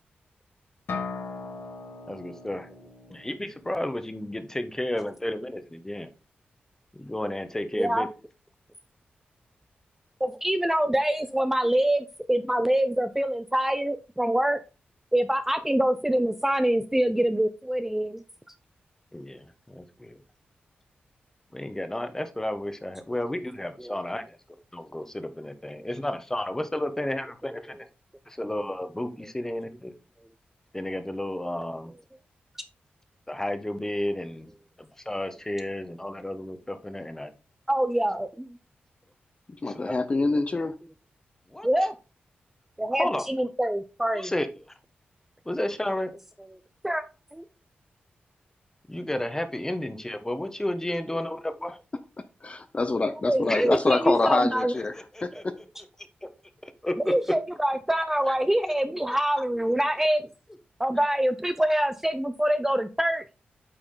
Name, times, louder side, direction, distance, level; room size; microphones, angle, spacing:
sound 1, 0.9-4.6, left 4 dB, 75° left, 1.4 m, -39 dB
voice 1, 2.1-2.7 3.1-6.1 6.9-8.1 19.1-20.2 21.5-24.2 24.7-27.8 28.3-29.9 30.7-31.9 33.3-34.5 34.8-37.3 39.9-40.0 41.5-41.7 43.0-43.2 44.1-44.5 45.4-46.1 48.9-51.8 53.5-53.7 54.4-54.5 54.9-55.4 56.2-56.3 56.6-57.1 58.3-58.4 58.6-58.7, left 1 dB, 15° left, 1.2 m, -32 dB
voice 2, 7.7-8.0 10.2-14.6 15.1-18.2 23.9-24.0 37.7-38.5 41.6-41.9 42.8-44.3 46.8-47.0 47.3-47.4 53.3-54.7 57.1-60.2 60.8-63.2, right 1 dB, 10° right, 0.6 m, -25 dB
voice 3, 39.6-40.7 52.4-54.9 55.2-55.6, left 3 dB, 35° left, 0.7 m, -25 dB
8.7 x 4.7 x 3.9 m
cardioid pair, 70°, 4 cm